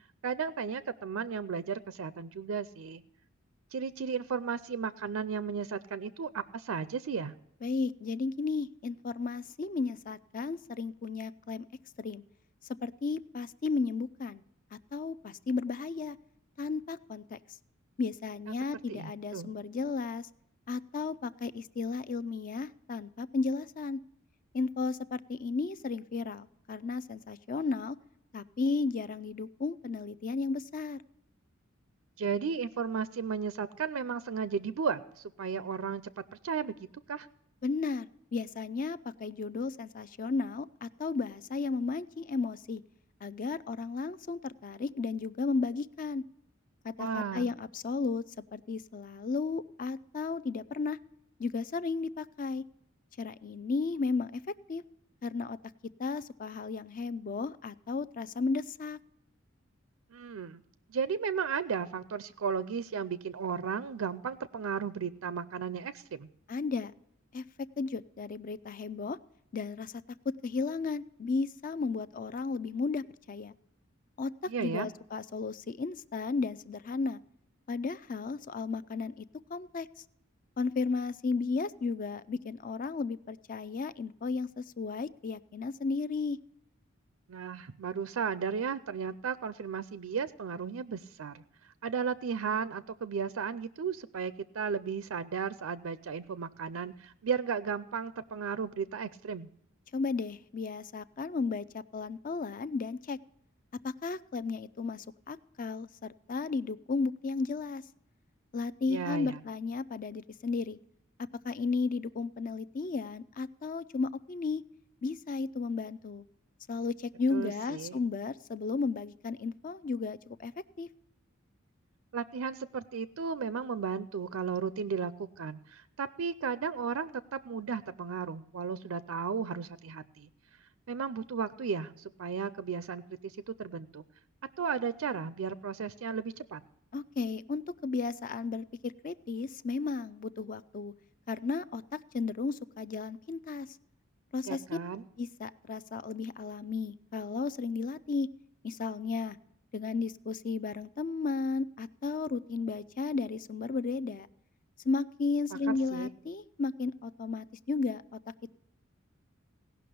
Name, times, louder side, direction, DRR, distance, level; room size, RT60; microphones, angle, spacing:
voice 1, 0.2-3.0 3.7-7.3 18.5-18.6 18.9-19.5 32.2-36.1 36.4-36.8 37.1-37.3 47.0-47.5 60.1-60.6 60.9-66.3 74.5-74.9 87.3-91.4 91.8-99.5 108.9-109.4 117.3-118.0 122.1-130.3 130.9-134.0 134.6-136.6 144.5-145.0 155.9-156.1, right 6 dB, 90° right, 15 dB, 0.5 m, -34 dB
voice 2, 7.6-11.6 12.0-12.2 12.8-14.4 14.7-16.2 16.6-17.4 18.0-20.3 20.7-24.0 24.5-28.0 28.3-31.0 37.6-42.8 43.2-46.2 46.8-48.2 48.5-51.0 51.4-52.6 53.2-54.8 55.2-55.6 56.0-59.0 66.5-66.9 67.3-67.4 67.8-69.2 69.5-70.0 70.4-73.5 74.2-77.2 77.7-79.2 79.5-79.9 80.6-86.4 99.9-103.2 103.8-107.8 108.5-110.8 111.2-114.6 115.0-116.2 116.7-120.5 120.8-120.9 136.9-140.9 141.3-143.7 144.3-144.8 145.2-148.3 148.6-149.4 149.7-154.3 154.8-158.2, left 4 dB, 40° left, 16 dB, 0.4 m, -34 dB
17.0 x 5.9 x 6.8 m, 0.79 s
head